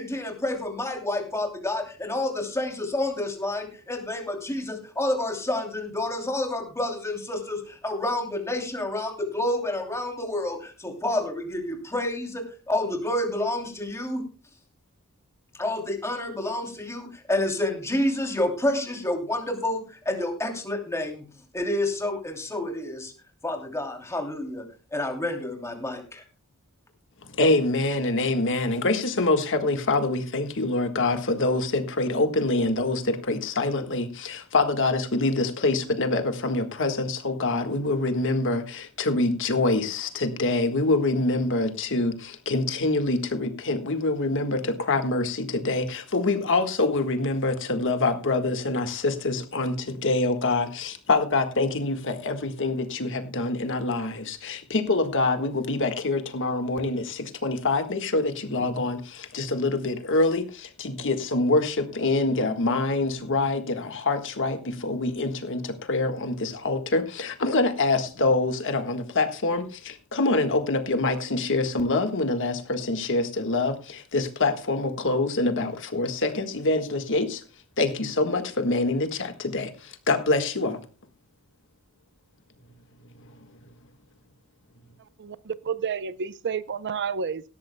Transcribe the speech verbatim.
Continue to pray for my wife, Father God, and all the saints that's on this line in the name of Jesus. All of our sons and daughters, all of our brothers and sisters around the nation, around the globe, and around the world. So, Father, we give you praise. All the glory belongs to you. All the honor belongs to you. And it's in Jesus, your precious, your wonderful, and your excellent name. It is so, and so it is, Father God. Hallelujah. And I render my mic. Amen and amen. And gracious and most heavenly Father, we thank you, Lord God, for those that prayed openly and those that prayed silently. Father God, as we leave this place, but never ever from your presence, oh God, we will remember to rejoice today. We will remember to continually to repent. We will remember to cry mercy today. But we also will remember to love our brothers and our sisters on today, oh God. Father God, thanking you for everything that you have done in our lives. People of God, we will be back here tomorrow morning at six twenty-five. Make sure that you log on just a little bit early to get some worship in, get our minds right, get our hearts right before we enter into prayer on this altar. I'm going to ask those that are on the platform, come on and open up your mics and share some love. When the last person shares their love, this platform will close in about four seconds. Evangelist Yates, thank you so much for manning the chat today. God bless you all. Wonderful day and be safe on the highways.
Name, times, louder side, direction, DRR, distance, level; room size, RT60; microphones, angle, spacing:
voice 1, 0.0-14.2 15.6-21.2 21.5-23.1 23.4-24.6 24.9-26.2, left 1 dB, 15° left, 3 dB, 2.9 m, -29 dB
voice 2, 27.3-77.4 77.8-80.8, left 2 dB, 60° left, 7 dB, 1.6 m, -25 dB
voice 3, 85.2-87.4, right 6 dB, 55° right, 16 dB, 0.6 m, -30 dB
18.0 x 13.0 x 2.2 m, 0.35 s
head